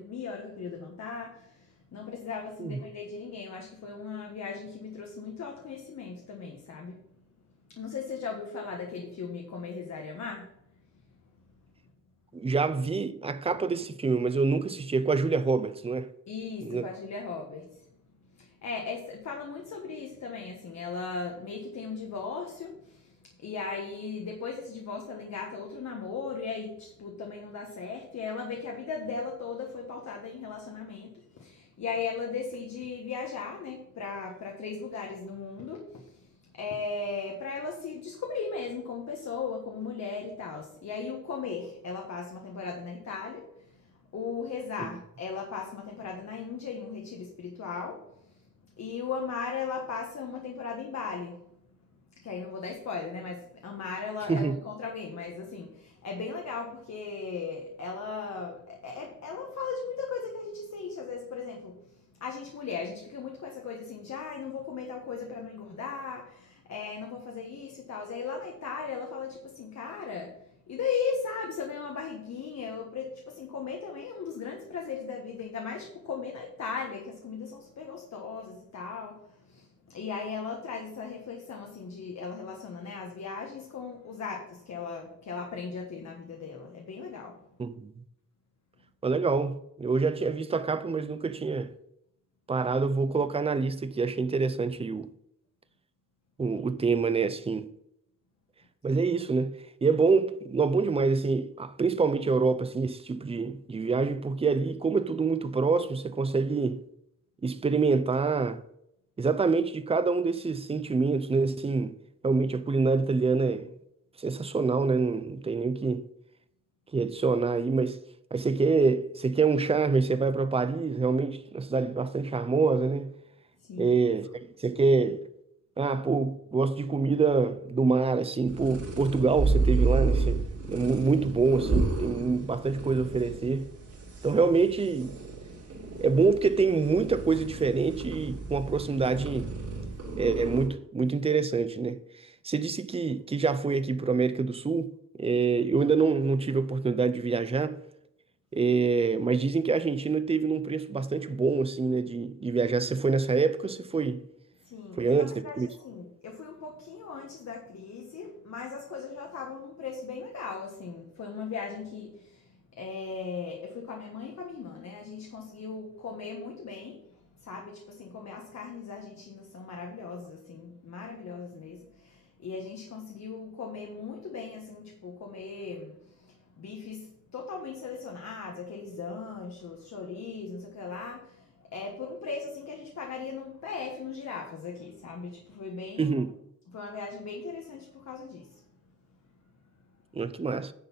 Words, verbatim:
a hora que eu queria levantar, não precisava assim, depender de ninguém. Eu acho que foi uma viagem que me trouxe muito autoconhecimento também, sabe? Não sei se você já ouviu falar daquele filme Comer, Rezar e Amar. Já vi a capa desse filme, mas eu nunca assisti. É com a Julia Roberts, não é? Isso, não. Com a Julia Roberts. É, é, fala muito sobre isso também, assim. Ela meio que tem um divórcio, e aí depois desse divórcio ela engata outro namoro, e aí, tipo, também não dá certo. E aí ela vê que a vida dela toda foi pautada em relacionamento. E aí ela decide viajar, né, pra, pra três lugares no mundo. É, pra ela se descobrir mesmo como pessoa, como mulher e tal. E aí o Comer, ela passa uma temporada na Itália. O Rezar, ela passa uma temporada na Índia, em um retiro espiritual. E o Amar, ela passa uma temporada em Bali. Que aí não vou dar spoiler, né? Mas Amar, ela, ela encontra alguém. Mas assim, é bem legal porque ela, é, ela fala de muita coisa que a gente sente. Às vezes, por exemplo, a gente mulher, a gente fica muito com essa coisa assim de ai, ah, não vou comer tal coisa pra não engordar. É, não vou fazer isso e tal. E aí lá na Itália ela fala tipo assim, cara, e daí, sabe, se eu ganhar uma barriguinha, eu, tipo assim, comer também é um dos grandes prazeres da vida, ainda mais tipo comer na Itália, que as comidas são super gostosas e tal. E aí ela traz essa reflexão assim de, ela relaciona, né, as viagens com os hábitos que ela, que ela aprende a ter na vida dela. É bem legal. Uhum. Oh, legal. Eu já tinha visto a capa, mas nunca tinha parado. Eu vou colocar na lista aqui, achei interessante aí o O, o tema, né, assim, mas é isso, né, e é bom, não é bom demais, assim, principalmente a Europa, assim, esse tipo de, de viagem, porque ali, como é tudo muito próximo, você consegue experimentar exatamente de cada um desses sentimentos, né, assim, realmente a culinária italiana é sensacional, né, não, não tem nem o que, que adicionar aí, mas aí você quer, você quer um charme, você vai para Paris, realmente uma cidade bastante charmosa, né, é, você quer... Ah, pô, gosto de comida do mar, assim, pô, Portugal, você teve lá, né? É muito bom, assim, tem bastante coisa a oferecer. Então, realmente, é bom porque tem muita coisa diferente e com uma proximidade é, é muito, muito interessante, né? Você disse que, que já foi aqui para a América do Sul, é, eu ainda não, não tive a oportunidade de viajar, é, mas dizem que a Argentina teve num preço bastante bom, assim, né, de, de viajar. Você foi nessa época ou você foi... Foi antes, depois? Assim, eu fui um pouquinho antes da crise, mas as coisas já estavam num preço bem legal, assim. Foi uma viagem que é, eu fui com a minha mãe e com a minha irmã, né? A gente conseguiu comer muito bem, sabe? Tipo assim, comer as carnes argentinas são maravilhosas, assim, maravilhosas mesmo. E a gente conseguiu comer muito bem, assim, tipo, comer bifes totalmente selecionados, aqueles anchos, chouriços, não sei o que lá. É, por um preço, assim, que a gente pagaria no P F, nos Girafas aqui, sabe? Tipo, foi bem... Uhum. Foi uma viagem bem interessante por causa disso. Ah, que massa.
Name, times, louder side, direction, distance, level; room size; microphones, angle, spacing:
voice 1, 0.0-7.0 7.8-10.9 11.4-11.5 16.3-17.9 18.1-51.6 52.2-87.4 123.6-124.0 136.0-136.1 154.6-167.0 167.4-186.2 186.7-188.6, left 5 dB, 55° left, 1.4 m, -38 dB
voice 2, 12.3-16.1 16.6-16.9 44.8-44.9 54.3-54.6 87.6-87.9 89.0-91.7 92.5-95.1 96.4-97.7 98.8-99.6 99.8-106.8 107.4-108.6 109.2-112.0 112.2-113.7 114.2-116.0 116.9-118.0 118.3-123.1 123.8-124.3 124.6-125.2 125.8-133.7 134.2-135.2 136.0-139.5 140.2-142.0 142.4-144.9 145.2-147.8 148.5-154.2 155.0-155.7 186.0-186.3 190.1-190.7, right 4 dB, 20° right, 0.5 m, -26 dB
sound 1, 128.5-140.7, right 3 dB, 50° right, 3.6 m, -31 dB
10.5 x 4.0 x 7.1 m
wide cardioid pair, 160°, 32 cm